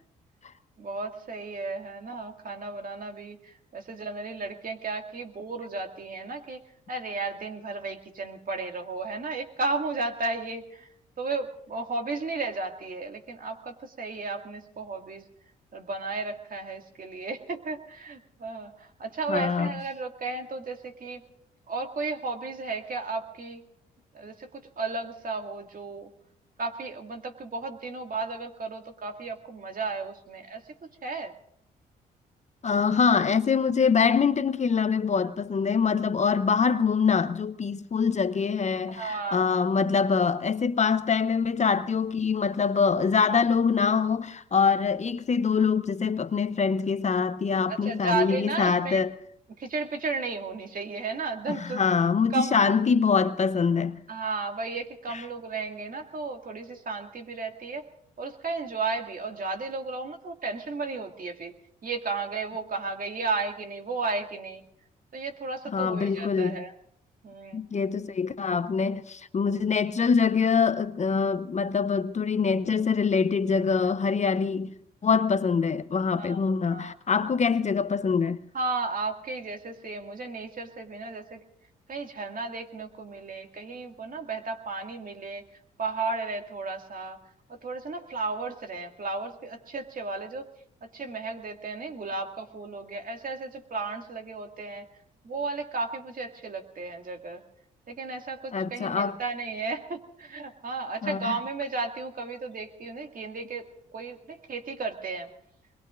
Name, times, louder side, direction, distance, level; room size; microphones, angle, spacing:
voice 1, 0.8-6.6 6.9-10.9 11.2-15.2 15.7-21.2 21.7-23.6 24.1-26.1 26.6-31.3 38.9-39.7 47.7-49.0 49.6-51.8 52.3-52.5 54.1-57.9 58.2-61.5 61.8-64.6 65.1-66.7 67.2-67.6 76.1-76.4 76.7-77.3 78.5-81.4 81.9-85.4 85.8-87.2 87.5-90.5 90.8-94.9 95.2-97.4 97.9-105.3, right 3 dB, 45° right, 2.1 m, -34 dB
voice 2, 19.3-19.7 32.6-49.1 51.5-54.0 55.1-55.2 65.7-66.6 67.5-74.7 75.0-78.4 98.5-99.2 101.0-101.4, left 5 dB, 35° left, 0.7 m, -24 dB
25.5 x 21.5 x 2.5 m
hypercardioid pair, 50°, 19 cm